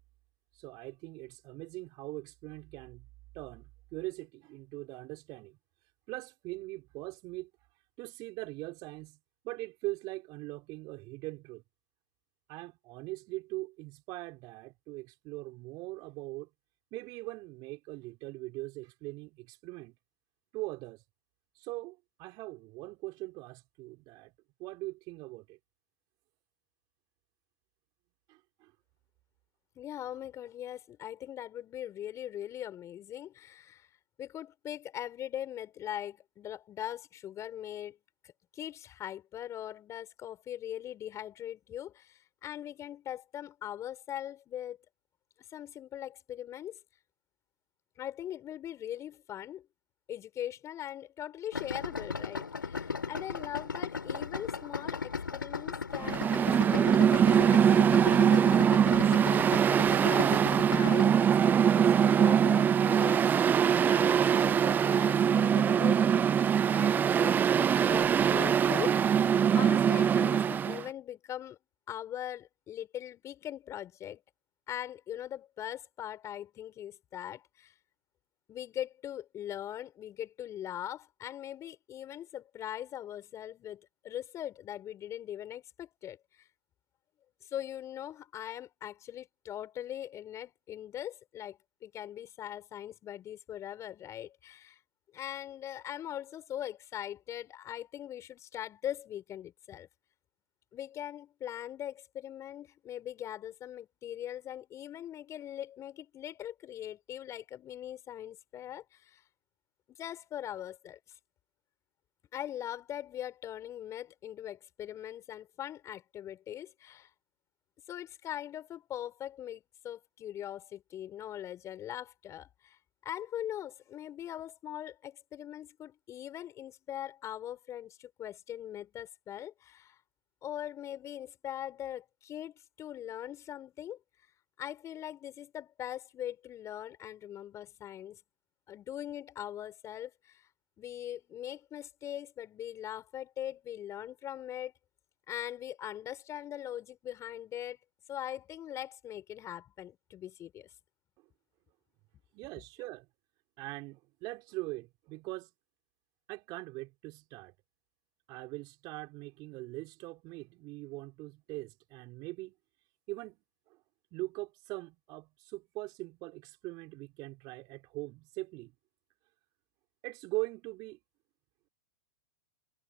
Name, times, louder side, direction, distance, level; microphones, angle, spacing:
voice 1, 0.6-3.1 3.3-5.6 6.1-7.5 8.0-9.2 9.4-11.6 12.5-16.5 16.9-19.9 20.5-21.0 21.6-24.3 24.6-25.6 28.3-28.7 152.3-153.1 153.6-155.5 156.3-157.5 158.3-162.5 163.1-163.4 164.1-168.7 170.0-171.0, right 22 dB, 40° right, 4.4 m, -41 dB
voice 2, 29.8-33.9 34.2-38.0 38.2-44.8 45.5-46.8 48.0-49.7 50.1-59.0 60.0-60.4 60.7-63.3 63.8-69.0 69.2-71.6 71.9-74.2 74.7-77.7 78.5-86.2 87.4-94.8 95.1-99.9 100.7-109.2 109.9-111.0 112.3-117.1 117.9-122.8 123.0-130.0 130.4-134.0 134.6-138.2 138.7-140.4 140.8-144.7 145.3-147.8 148.1-150.7, left 11 dB, 30° left, 6.1 m, -41 dB
Idling, 51.5-61.1, left 5 dB, 90° left, 4.7 m, -36 dB
Mechanical fan, 56.0-70.8, right 8 dB, 15° right, 0.5 m, -23 dB
hypercardioid pair, 115°, 11 cm